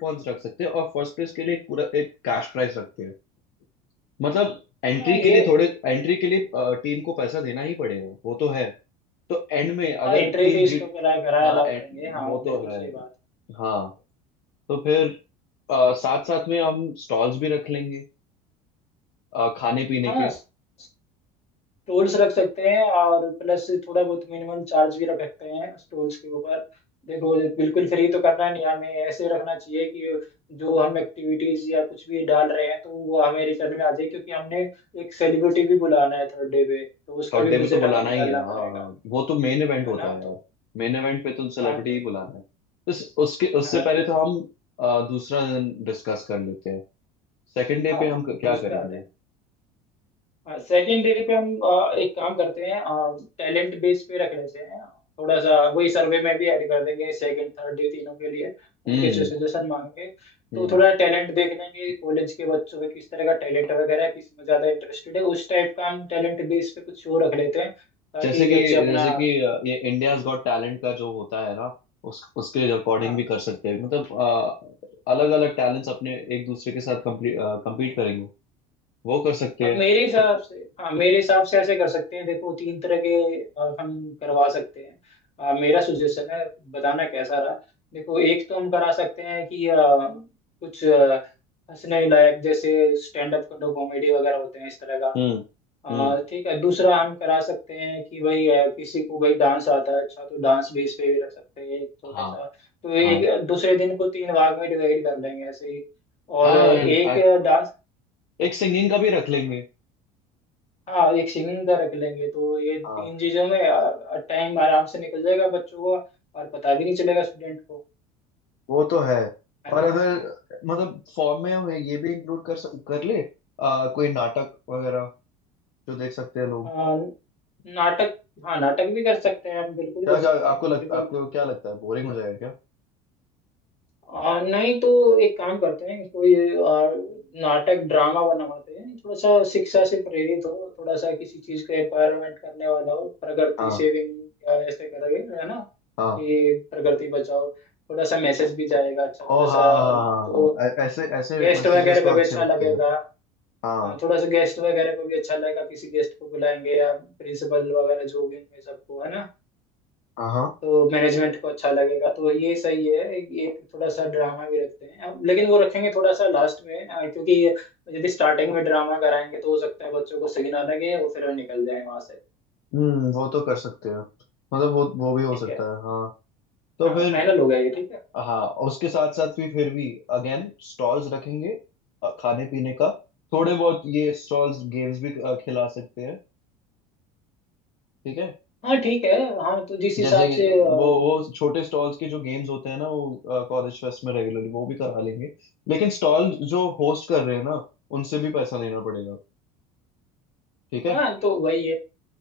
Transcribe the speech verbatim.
Points रख सकते हैं और फर्स्ट प्लेस के लिए पूरा एक कैश प्राइस रखते हैं। मतलब एंट्री के लिए थोड़े एंट्री के लिए टीम को पैसा देना ही पड़ेगा, वो तो है। तो एंड में अगर एंट्री फीस को मिला कराया लगेंगे, हाँ वो तो है। हाँ तो फिर साथ साथ में हम स्टॉल्स भी रख लेंगे आ, खाने पीने हाँ, के स्टॉल्स रख सकते हैं और प्लस थोड़ा बहुत मिनिमम चार्ज भी रख सकते हैं स्टॉल्स के ऊपर। देखो बिल्कुल फ्री तो करना नहीं, हमें ऐसे रखना चाहिए कि जो हम एक्टिविटीज या कुछ भी डाल रहे हैं तो वो हमें रिटर्न में आ जाए, क्योंकि हमने एक सेलिब्रिटी भी बुलाना है थर्ड डे पे, तो उसका भी तो बुलाना ही है। हाँ, वो तो मेन इवेंट होता है, मेन इवेंट पे तो सेलिब्रिटी ही बुलाना है। उस उसके उससे पहले तो हम दूसरा डिस्कस कर लेते हैं, सेकंड डे पे हम क्या करेंगे। सेकंड डे पे हम एक काम करते हैं, टैलेंट बेस पे रख लेते हैं थोड़ा सा, वही सर्वे में भी ऐड कर देंगे सेकंड थर्ड डे तीनों के लिए उनके सजेशन मांगे। तो थोड़ा टैलेंट देख लेंगे कॉलेज के बच्चों में किस तरह का टैलेंट वगैरह है, किस में ज्यादा इंटरेस्टेड है, उस टाइप का हम टैलेंट बेस पे कुछ शो रख लेते हैं। जैसे कि जैसे कि ये इंडियाज गॉट टैलेंट का जो होता है ना, उस उसके अकॉर्डिंग भी कर सकते हैं। मतलब अलग अलग टैलेंट्स अपने एक दूसरे के साथ कम्पीट करेंगे, वो कर सकते हैं मेरे हिसाब से। हाँ मेरे हिसाब से ऐसे कर सकते हैं। देखो तीन तरह के हम करवा सकते हैं, आ, मेरा सजेशन है, बताना कैसा रहा। देखो एक तो हम करा सकते हैं कि आ, कुछ हंसने लायक जैसे स्टैंड अप कॉमेडी वगैरह होते हैं इस तरह का, ठीक है। दूसरा हम करा सकते हैं कि भाई किसी को भाई डांस आता है अच्छा, तो डांस बेस पे भी रख सकते हैं तो हाँ, तो एक हाँ, दूसरे दिन को तीन भाग में डिवाइड कर लेंगे ऐसे ही। और हाँ, एक डांस एक सिंगिंग का भी रख लेंगे। हाँ एक सिंगिंग का रख लेंगे, तो ये हाँ, तीन चीजों में टाइम आराम से निकल जाएगा बच्चों को और पता भी नहीं चलेगा स्टूडेंट को। वो तो है। और अगर मतलब फॉर्म में हमें ये भी इंक्लूड कर कर ले आ, कोई नाटक वगैरह जो देख सकते हैं लोग। हाँ, नाटक हाँ नाटक भी कर सकते हैं हम बिल्कुल। क्या, क्या आपको लग, आपको क्या लगता है, बोरिंग हो जाएगा क्या? आ, नहीं तो एक काम करते हैं, कोई नाटक ड्रामा बनवाते हैं, थोड़ा सा शिक्षा से प्रेरित हो, थोड़ा सा किसी चीज का एम्पावरमेंट करने वाला हो, प्रकृति हाँ, सेविंग या ऐसे करेंगे है ना हाँ, कि प्रकृति बचाओ, थोड़ा सा मैसेज भी जाएगा अच्छा, ओ थोड़ा हाँ, सा हाँ, तो ऐसे ऐसे गेस्ट वगैरह को भी अच्छा लगेगा। हाँ थोड़ा सा गेस्ट वगैरह को भी अच्छा लगेगा, किसी गेस्ट को बुलाएंगे या प्रिंसिपल वगैरह जो भी है सबको है ना, हाँ, तो मैनेजमेंट को अच्छा लगेगा, तो ये सही है। एक थोड़ा सा ड्रामा भी रखते हैं, लेकिन वो रखेंगे थोड़ा सा लास्ट में, क्योंकि यदि स्टार्टिंग में ड्रामा कराएंगे तो हो सकता है बच्चों को सही ना लगे, वो फिर निकल जाए वहां से। हम्म वो तो कर सकते हैं, मतलब वो वो भी हो सकता है। हाँ तो हाँ, फिर फाइनल हो गया ये, ठीक है। हाँ उसके साथ साथ भी फिर भी अगेन स्टॉल्स रखेंगे खाने पीने का, थोड़े बहुत ये स्टॉल्स गेम्स भी खिला सकते हैं, ठीक है। हाँ ठीक है। हाँ तो जिस हिसाब से वो वो छोटे स्टॉल्स के जो गेम्स होते हैं ना, वो कॉलेज फेस्ट में रेगुलरली वो भी करा लेंगे, लेकिन स्टॉल जो होस्ट कर रहे हैं ना उनसे भी पैसा लेना पड़ेगा, ठीक है। हाँ तो वही है,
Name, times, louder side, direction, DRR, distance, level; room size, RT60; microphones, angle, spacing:
voice 1, 0.0-3.1 4.2-8.7 9.3-10.8 11.4-11.8 12.1-12.9 13.5-13.9 14.7-15.2 15.7-18.0 19.3-20.3 37.3-40.4 40.7-42.4 42.9-44.5 44.8-46.8 47.6-49.0 58.9-59.3 60.5-60.8 68.2-71.7 72.0-74.7 75.1-78.3 79.0-79.8 95.1-95.4 95.9-96.1 102.0-102.4 103.0-103.2 106.4-107.2 108.4-109.6 112.8-113.1 118.7-119.3 119.7-123.3 123.6-125.1 125.9-126.7 130.1-132.5 143.6-143.8 146.0-146.2 149.3-152.8 153.6-154.0 160.2-160.5 172.7-174.0 174.5-176.1 176.8-177.2 178.1-181.6 182.0-182.9 183.3-186.2 188.0-188.3 190.0-195.3 195.7-197.6 197.9-199.2 200.7-201.0, left 6 dB, 60° left, 2 dB, 0.6 m, -24 dB
voice 2, 5.0-5.5 10.0-13.1 20.0-20.4 21.9-26.6 27.1-30.2 30.6-34.7 34.9-38.9 39.8-40.1 41.6-41.8 43.7-44.0 47.9-48.1 48.4-48.8 50.5-54.9 55.2-58.5 58.8-60.1 60.6-64.1 64.5-66.7 67.0-67.7 68.1-69.2 73.0-73.2 79.6-84.9 85.4-87.5 87.9-90.2 90.6-91.2 91.7-95.1 95.8-101.3 101.6-102.5 102.8-105.8 106.3-107.7 110.9-116.0 116.3-117.8 119.7-119.8 126.6-127.1 127.6-128.1 128.4-130.2 130.8-131.1 134.1-141.1 141.5-145.6 146.2-147.5 147.9-149.1 149.4-150.0 150.3-150.5 151.4-153.0 153.8-156.1 156.3-158.4 158.7-159.3 160.6-164.7 165.0-172.0 175.5-175.6 176.8-178.0 188.6-190.9 200.9-201.7, left 2 dB, 35° left, 3 dB, 1.2 m, -22 dB
2.4 x 2.1 x 2.8 m, 0.28 s
hypercardioid pair, 80°, 19 cm